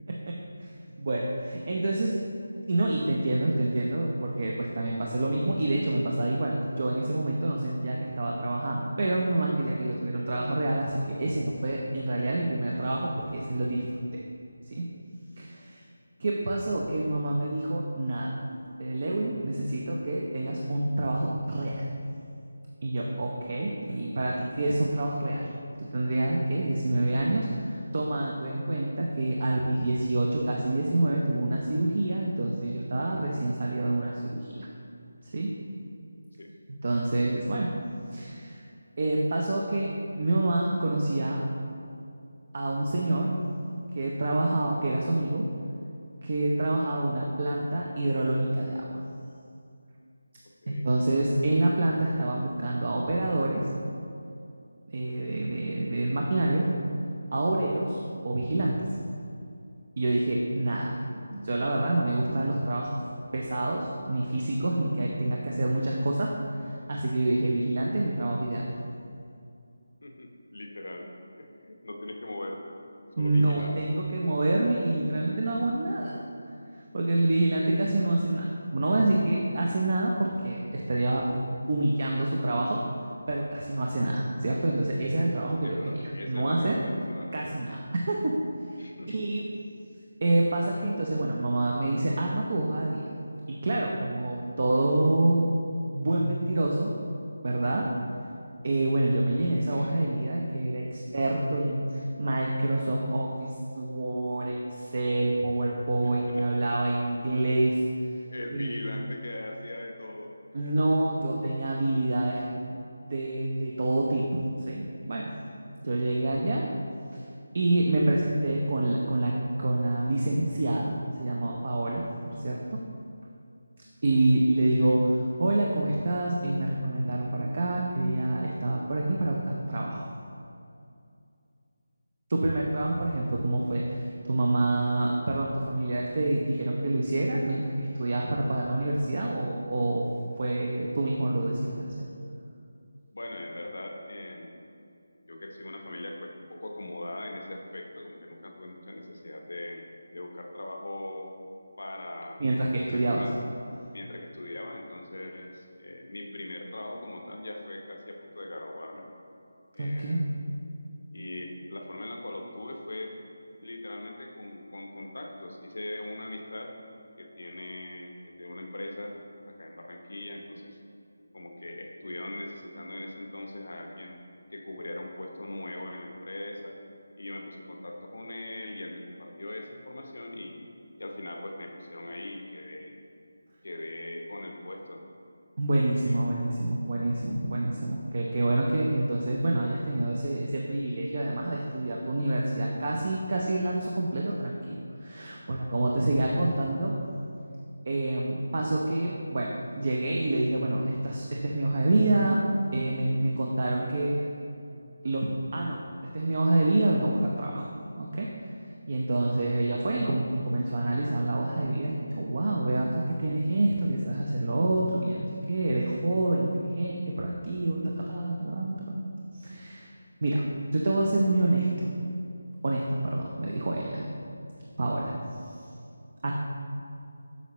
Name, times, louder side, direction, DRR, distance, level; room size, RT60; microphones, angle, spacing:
voice 1, 0.1-0.7 1.0-2.2 2.7-13.8 14.1-14.2 14.7-14.8 15.4-15.8 16.2-18.4 18.8-21.8 22.8-25.5 25.8-34.7 35.2-35.5 36.7-37.7 38.1-38.6 39.0-41.4 42.5-43.3 43.9-45.4 46.2-49.0 50.7-53.7 54.9-56.7 57.3-58.0 58.2-58.9 60.0-61.0 61.3-63.0 63.3-66.3 66.9-68.6 73.2-76.2 76.9-81.4 81.7-82.8 83.3-86.0 86.3-86.8 87.3-88.3 88.7-88.8 89.1-89.5 90.2-93.1 93.5-95.6 95.9-96.9 97.4-97.9 98.6-107.8 108.5-108.7 110.5-112.4 112.7-114.4 114.7-115.3 115.8-116.7 117.1-117.3 117.5-119.3 119.6-122.8 124.0-130.0 132.3-140.1 140.4-142.0 152.4-153.2 159.8-160.2 185.6-196.9 197.9-202.4 202.7-204.2 205.0-207.6 208.0-208.3 208.9-219.9 220.2-220.4 220.7-221.9 222.6-224.0 224.8-225.1 226.2-226.3, right 2 dB, 50° right, -1 dB, 0.7 m, -27 dB
voice 2, 70.0-72.7 73.2-73.8 85.6-87.6 88.8-89.3 99.7-99.9 101.0-101.1 101.4-101.5 106.0-106.5 106.8-107.0 108.3-110.3 124.8-125.0 143.1-144.6 145.3-151.3 151.8-152.4 152.9-153.4 153.9-159.1 159.7-160.4 161.1-163.3 163.6-166.7 167.2-169.2 169.5-170.8 171.3-174.2 174.5-176.8 177.2-180.6 181.0-182.9 183.6-185.0 186.1-186.2, left 1 dB, 70° left, 2 dB, 0.9 m, -40 dB
8.1 x 5.7 x 3.1 m, 2.5 s
figure-of-eight pair, 165°, 0 cm